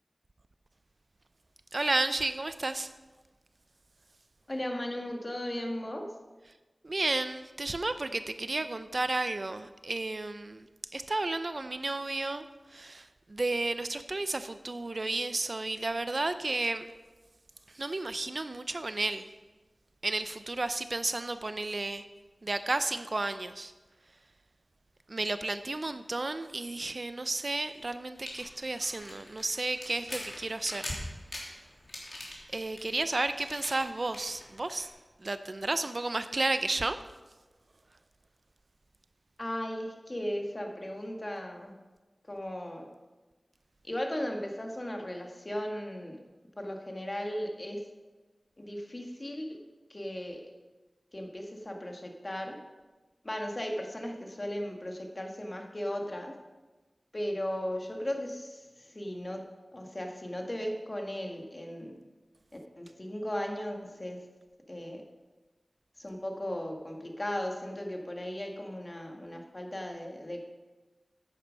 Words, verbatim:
Hola Angie, ¿cómo estás? Hola Manu, ¿todo bien vos? Bien, te llamaba porque te quería contar algo. Em, estaba hablando con mi novio de nuestros planes a futuro y eso, y la verdad que no me imagino mucho con él. En el futuro así pensando, ponele de acá a cinco años. Me lo planteé un montón y dije, no sé realmente qué estoy haciendo, no sé qué es lo que quiero hacer. Eh, quería saber qué pensabas vos. ¿Vos la tendrás un poco más clara que yo? Ay, es que esa pregunta, como, igual cuando empezás una relación, por lo general es difícil que, que empieces a proyectar. Bueno, o sea, hay personas que suelen proyectarse más que otras, pero yo creo que si no, o sea, si no te ves con él en, en cinco años es... eh, es un poco complicado, siento que por ahí hay como una, una falta de, de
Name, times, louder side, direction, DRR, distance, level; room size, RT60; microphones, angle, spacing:
voice 1, 1.7-2.9 6.8-10.7 10.9-12.4 12.7-16.9 17.7-19.3 20.0-22.0 22.4-23.7 25.1-30.9 32.5-34.9 35.2-37.0, right 2 dB, 55° right, 11 dB, 0.5 m, -32 dB
voice 2, 4.5-6.1 39.4-41.7 42.3-42.9 43.8-46.2 46.6-47.9 48.6-49.6 49.9-50.4 51.1-52.6 53.2-56.4 57.1-59.4 59.7-61.9 62.8-64.3 64.7-65.0 66.0-70.4, left 1 dB, 35° left, 2 dB, 1.8 m, -36 dB
sound 1, 28.2-34.9, left 1 dB, 55° left, 3.2 m, -43 dB
10.5 x 8.8 x 5.3 m, 1.2 s
wide cardioid pair, 45°, 0 cm